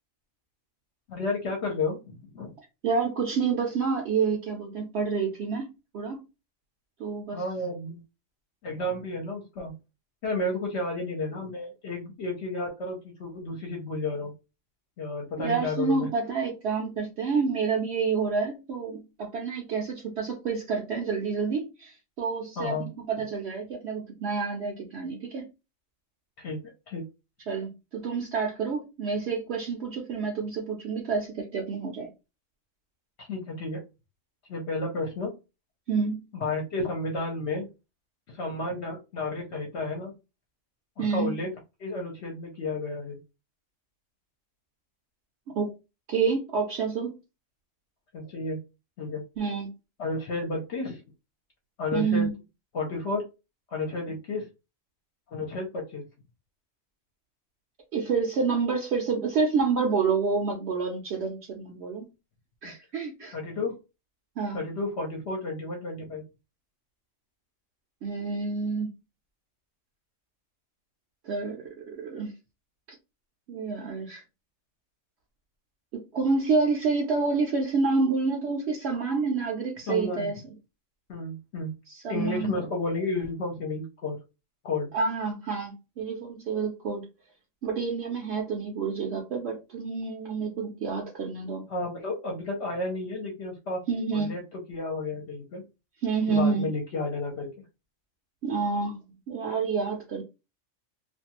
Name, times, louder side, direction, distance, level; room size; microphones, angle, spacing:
voice 1, 1.1-2.5 7.3-8.0 8.6-9.7 10.2-14.3 15.0-16.1 22.6-22.9 26.4-26.6 26.9-27.1 33.2-33.8 34.5-35.3 36.3-37.7 38.3-40.1 41.0-41.5 41.8-43.2 48.1-48.6 49.0-49.2 50.0-51.0 51.8-52.3 52.7-53.2 53.7-54.5 55.3-56.0 63.3-63.7 64.5-66.2 79.9-80.3 81.1-81.7 82.1-84.2 84.6-84.9 91.7-93.8 94.1-95.6 96.3-97.5, left 2 dB, 65° left, 0.9 m, -32 dB
voice 2, 2.8-6.2 7.0-7.4 15.4-25.4 27.5-32.1 35.9-36.3 41.0-41.4 45.6-45.7 46.1-47.1 49.4-49.7 51.9-52.3 57.9-62.1 62.6-63.4 64.4-64.6 68.0-68.9 71.2-72.3 73.5-74.2 75.9-80.3 81.9-82.6 84.9-87.0 87.6-91.6 93.9-94.4 96.0-96.7 98.4-100.2, right 5 dB, 65° right, 0.8 m, -28 dB
2.5 x 2.3 x 2.8 m
omnidirectional pair, 1.3 m